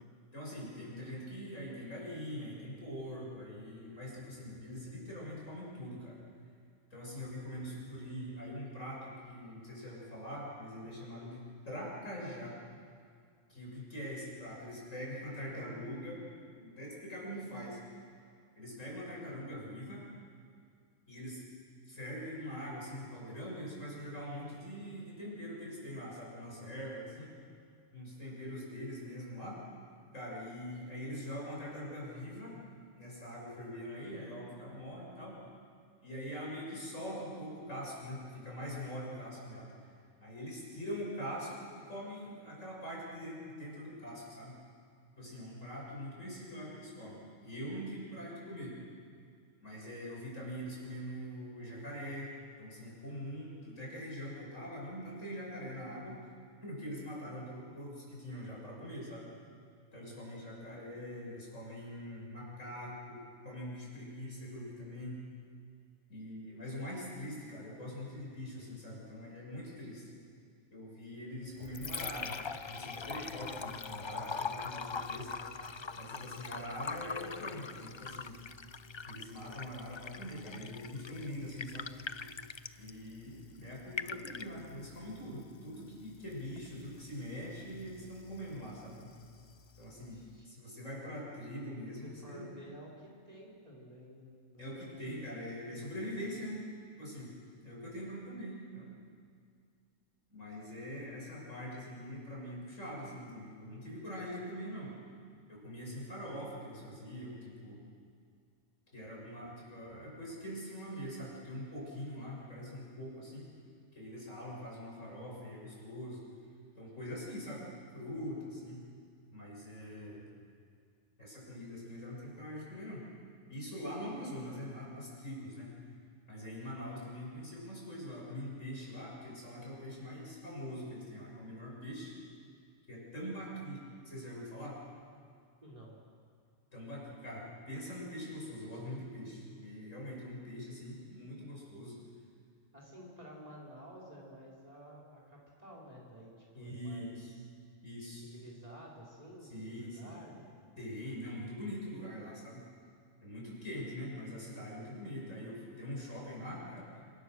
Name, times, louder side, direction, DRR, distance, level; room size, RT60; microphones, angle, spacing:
voice 1, 0.3-6.2 6.9-12.6 13.5-16.2 16.6-17.8 18.6-20.0 21.1-21.4 21.9-27.3 27.9-29.6 30.1-32.6 33.0-35.4 36.0-39.7 40.2-44.5 45.2-48.7 49.6-56.2 56.6-59.4 59.9-63.2 63.4-65.2 66.1-70.1 70.7-75.3 76.0-78.4 79.1-81.9 82.8-89.0 89.8-92.5 94.6-96.6 97.0-97.3 97.6-98.9 100.3-104.9 105.5-107.8 108.9-113.5 113.9-116.2 116.8-117.7 117.9-118.8 119.3-120.3 121.2-123.1 123.5-125.7 126.3-132.1 132.9-134.8 136.7-142.0 146.5-147.3 147.8-148.2 149.4-150.2 150.8-152.6 153.2-157.0, equal, 75° left, -3 dB, 7.2 m, -43 dB
voice 2, 15.5-16.0 60.0-60.3 89.9-90.5 90.9-91.3 92.0-95.1 105.8-106.1 135.6-136.0 142.7-147.5 148.2-150.5, equal, 30° right, -4 dB, 5.1 m, -52 dB
Liquid, 71.4-90.4, left 5 dB, 45° left, 0.3 m, -44 dB
26.5 x 23.0 x 6.5 m, 2.2 s
omnidirectional pair, 1.3 m